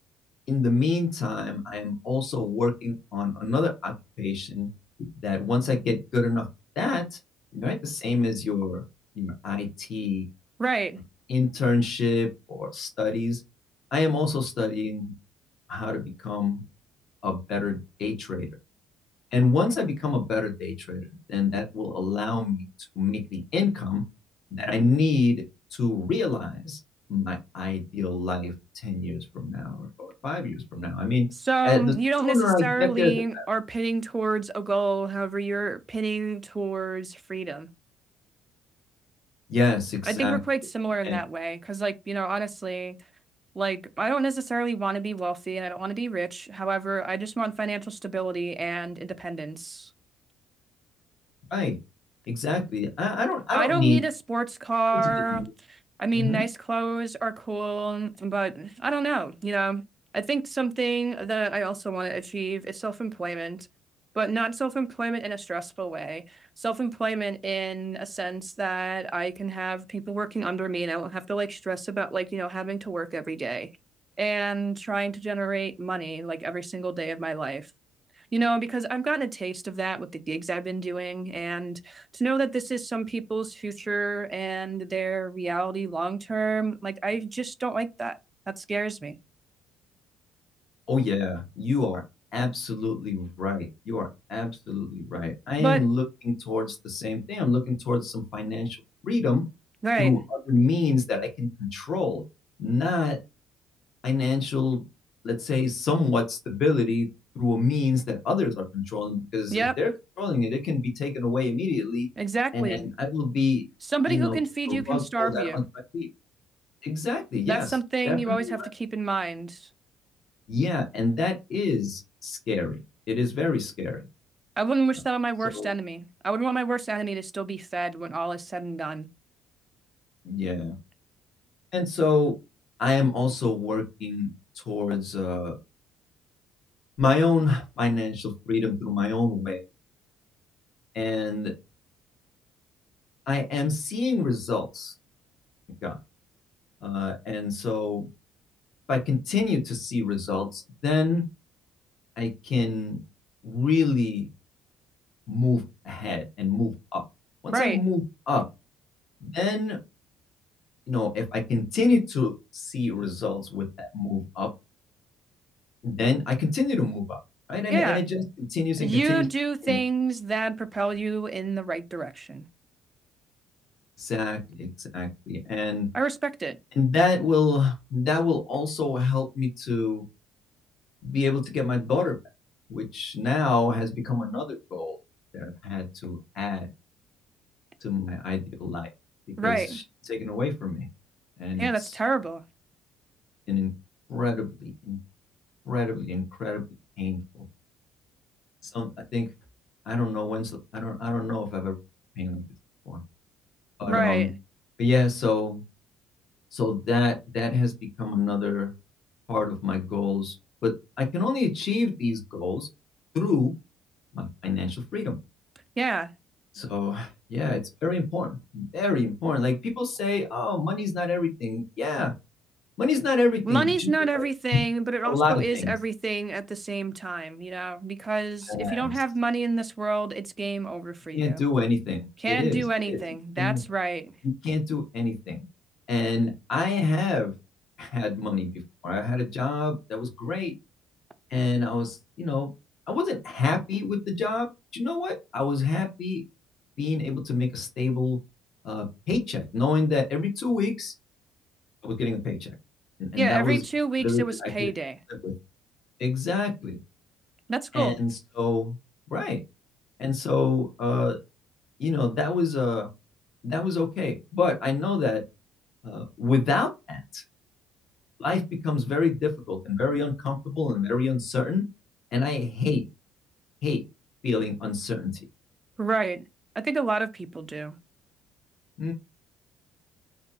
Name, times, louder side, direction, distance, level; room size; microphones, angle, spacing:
voice 1, 0.5-4.7 5.0-6.5 6.8-7.2 7.5-8.8 9.1-10.3 11.3-13.4 13.9-15.1 15.7-16.6 17.2-18.5 19.3-22.6 23.0-24.1 24.5-25.4 25.7-26.8 27.1-28.5 28.8-31.3 31.6-31.9 32.2-33.4 39.5-40.4 41.0-41.2 51.5-51.8 52.3-54.0 54.9-55.4 56.1-56.4 90.9-92.0 92.3-98.8 99.0-99.5 100.0-102.2 102.6-103.2 104.0-104.8 105.2-107.1 107.4-112.1 112.5-113.6 114.1-114.4 114.7-115.6 115.9-116.1 116.8-117.8 118.0-118.7 120.5-122.8 123.1-124.0 125.5-125.7 130.2-130.7 131.7-132.4 132.8-135.6 137.0-139.6 140.9-141.5 143.3-144.9 145.8-146.0 146.8-148.1 148.9-151.2 152.2-153.0 153.4-154.3 155.3-157.0 157.4-158.5 159.2-159.8 160.9-164.5 165.8-167.2 167.5-169.2 169.6-169.8 174.0-175.9 176.8-180.0 181.0-182.2 182.7-185.0 185.3-186.7 187.8-188.9 189.4-189.8 190.1-190.8 191.4-191.9 193.5-193.7 194.1-195.0 195.7-196.6 197.0-197.2 198.6-199.3 199.9-201.8 202.2-202.4 202.9-203.0 203.8-204.3 204.8-205.6 206.5-208.7 209.3-210.4 210.6-212.7 213.1-213.5 214.1-215.2 216.5-222.1 222.8-224.2 224.5-224.6 225.0-225.7 228.5-228.9 231.1-233.0 233.4-233.6 234.4-235.4 235.9-237.3 237.8-240.5 241.3-242.5 242.9-246.2 246.8-248.2 248.6-250.9 251.8-252.5 253.0-253.6 254.0-254.7 255.2-255.3 256.0-256.8 257.7-258.8 259.1-259.4 260.0-261.2 261.8-262.9 263.4-265.2 265.8-267.2 268.2-271.7 272.1-272.8 273.6-273.8 274.2-275.1 278.8-278.9, left 4 dB, 50° left, 0.8 m, -27 dB
voice 2, 10.6-11.0 31.4-37.7 40.1-43.0 43.6-49.9 53.5-55.4 56.0-59.8 60.1-63.6 64.2-73.7 74.2-77.7 78.3-88.1 88.6-89.1 95.6-95.8 99.8-100.2 109.5-109.7 112.2-112.9 113.9-115.6 117.5-119.7 124.6-129.1 157.5-157.8 167.7-168.0 168.8-172.5 175.9-176.6 189.4-189.8 191.6-192.4 203.9-204.4 215.8-216.1 223.4-231.4 232.2-234.1 253.2-255.0 257.5-258.0 275.8-276.2 276.6-277.8, right 4 dB, 20° right, 0.3 m, -28 dB
2.5 x 2.3 x 2.6 m
cardioid pair, 135°, 0 cm